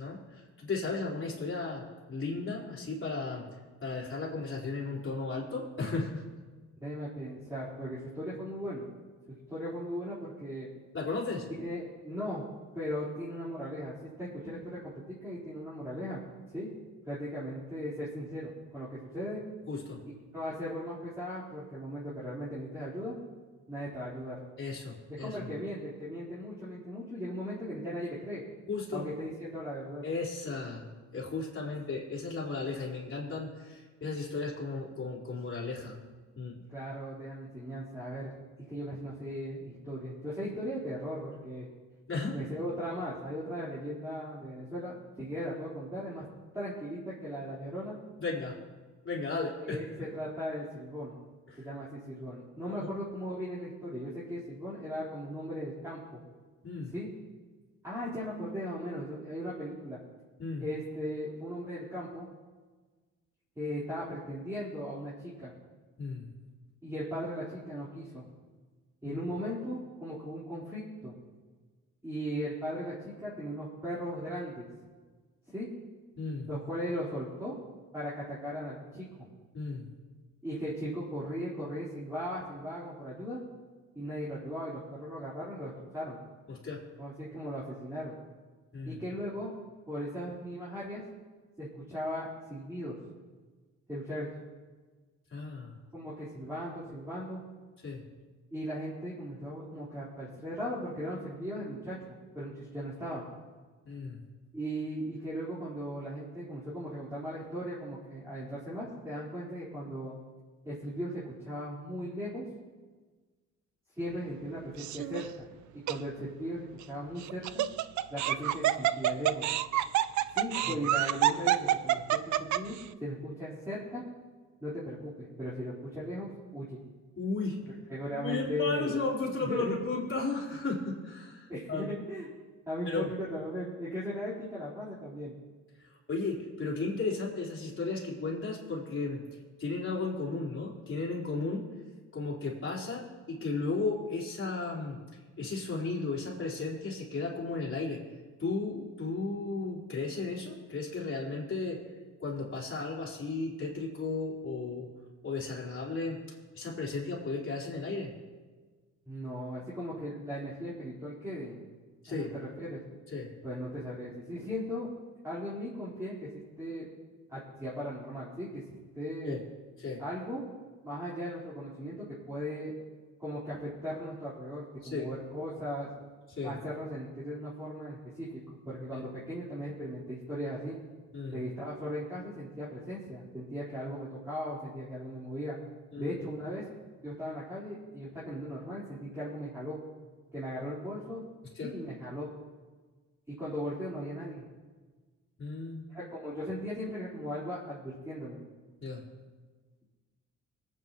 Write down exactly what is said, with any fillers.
¿no? ¿Tú te sabes alguna historia linda así para, para dejar la conversación en un tono alto? Déjame pensar, porque su historia fue muy buena. Su historia fue muy buena porque ¿La conoces? tiene, no, pero tiene una moraleja. Sí, te escuché la historia completica y tiene una moraleja, ¿sí? Prácticamente ser sincero con lo que sucede Justo. y no hacer bromas pesadas porque el momento que realmente necesitas ayuda, nadie te va a ayudar. Eso, Es como eso. el que miente, que miente mucho, miente mucho y llega un momento que ya nadie le cree, aunque esté Justo. diciendo la verdad. Esa, eh, justamente, esa es la moraleja y me encantan esas historias con, con, con moraleja. Mm. Claro, de la enseñanza. A ver, es que yo casi no sé historia. Yo sé historia de terror porque me sé otra más. Hay otra leyenda de Venezuela, si quieres la puedo contar, es más tranquilita que la de la Llorona. Venga, venga, dale. Eh, se trata del Silbón, se llama así Silbón. No me acuerdo cómo viene la historia. Yo sé que Silbón era como un hombre del campo, Mm, ¿sí? Ah, ya me acordé más o menos. Hay una película. mm, Este, un hombre del campo que estaba pretendiendo a una chica. mm. Y el padre de la chica no quiso. Y en un momento, como que hubo un conflicto. Y el padre de la chica tenía unos perros grandes, ¿sí? Los Mm, cuales los soltó para que atacaran al chico. mm. Y que el chico corría, corría, silbaba, silbaba como por ayuda. Y nadie lo ayudaba. Y los perros lo agarraron y lo destrozaron. Hostia. Como así como lo asesinaron. Y que Mm. luego, por esas mismas áreas, se escuchaba silbidos. Se escuchaba Ah, como que silbando, silbando. sí. Y la gente comenzó como que a parecer raro porque era un sentido del muchacho, pero el muchacho ya no estaba. Mm, Y, y que luego cuando la gente comenzó como que a contar más la historia, como que a adentrarse más, te dan cuenta que cuando el silbido se escuchaba muy lejos, siempre sentía una presencia cerca. Y cuando el silbido se escuchaba muy cerca, la presencia se sentía lejos. Sí, pues la leyenda dice que cuando escuchas el silbido, se lo escucha cerca, no te preocupes, pero si lo escuchas lejos, huye. Uy, mi hermano se me ha puesto la pelo de Seguramente. punta. A mí Pero, poquito también. Es que es una ética la frase también. oye, pero qué interesante esas historias que cuentas porque tienen algo en común, ¿no? Tienen en común como que pasa y que luego esa, ese sonido, esa presencia se queda como en el aire. ¿Tú, tú crees en eso? ¿Crees que realmente cuando pasa algo así tétrico o, o desagradable, esa presencia puede quedarse en el aire? No, así como que la energía espiritual quede. ¿A eso te Sí, refieres? sí. Pues no te sabría decir. Sí siento, algo en mí confía en que existe actividad paranormal, ¿sí? Que existe Sí, sí, algo más allá de nuestro conocimiento que puede como que afectar nuestro alrededor, que como ver sí, cosas, sí. hacernos sentir de una forma en específico. Porque cuando pequeño también experimenté historias así, de que Mm, estaba solo en casa y sentía presencia, sentía que algo me tocaba o sentía que algo me movía. De hecho, una mm. vez yo estaba en la calle y yo estaba caminando normal y sentí que algo me jaló, que me agarró el bolso Hostia. y me jaló. Y cuando volteé no había nadie. Mm, Era como, yo sentía siempre que era como algo advirtiéndome. ya.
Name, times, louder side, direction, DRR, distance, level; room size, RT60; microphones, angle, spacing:
voice 1, 0.0-3.5 3.8-6.2 10.9-11.5 19.7-20.0 24.6-25.5 28.7-29.1 30.0-36.0 36.4-36.6 42.1-42.4 48.2-48.6 49.0-49.8 51.5-51.7 52.8-52.9 56.6-56.9 60.4-60.7 66.0-66.3 69.0-69.2 76.2-76.5 79.5-79.9 86.5-86.8 88.7-89.0 95.3-95.7 97.8-98.0 103.8-104.2 120.6-120.8 127.2-127.6 128.1-131.9 132.8-133.1 135.8-139.2 139.6-141.7 142.1-145.0 145.4-148.0 148.4-151.8 152.2-154.9 155.2-158.1 162.0-162.3 163.1-163.3 169.2-169.4 169.8-170.0 174.8-175.1 176.3-176.5 178.9-179.0 181.1-181.4 185.9-186.2 191.6-191.7 195.4-195.8 198.8-199.0, left 3 dB, 40° left, -5 dB, 4.1 m, -35 dB
voice 2, 6.8-8.9 9.5-10.7 11.6-12.4 12.7-14.9 15.2-16.2 16.5-16.7 17.0-19.4 20.3-23.2 23.7-24.4 25.2-28.4 28.9-30.0 31.6-31.7 36.7-38.3 38.7-41.7 42.3-46.3 46.5-47.9 49.6-51.1 51.6-56.2 56.9-57.1 57.8-60.0 60.6-62.3 63.6-65.5 66.8-68.2 69.0-71.1 72.0-74.7 75.5-75.7 76.5-77.5 77.9-79.3 80.4-83.4 83.9-86.2 87.0-88.1 88.8-89.5 89.9-91.0 91.6-93.0 93.9-94.3 95.9-97.4 98.5-102.0 102.3-103.2 104.5-110.1 110.6-112.4 114.0-115.5 115.7-117.6 118.1-119.5 120.3-124.0 124.6-126.8 127.9-128.9 129.4-129.7 131.5-132.3 132.7-135.3 159.1-161.6 162.1-162.8 163.4-164.9 165.2-166.9 167.3-168.6 168.9-169.4 170.0-170.4 170.8-172.7 173.2-175.9 176.4-178.4 178.7-180.8 181.3-185.6 186.0-186.6 187.0-189.8 190.3-191.2 191.6-192.2 193.3-194.4 195.9-198.4, equal, 10° right, -10 dB, 4.1 m, -38 dB
Laughter, 114.8-115.3 115.9-116.0 117.2-122.8, right 12 dB, 70° right, 0.5 m, -27 dB
24.5 x 9.1 x 3.1 m, 1.4 s
cardioid pair, 90°, 30 cm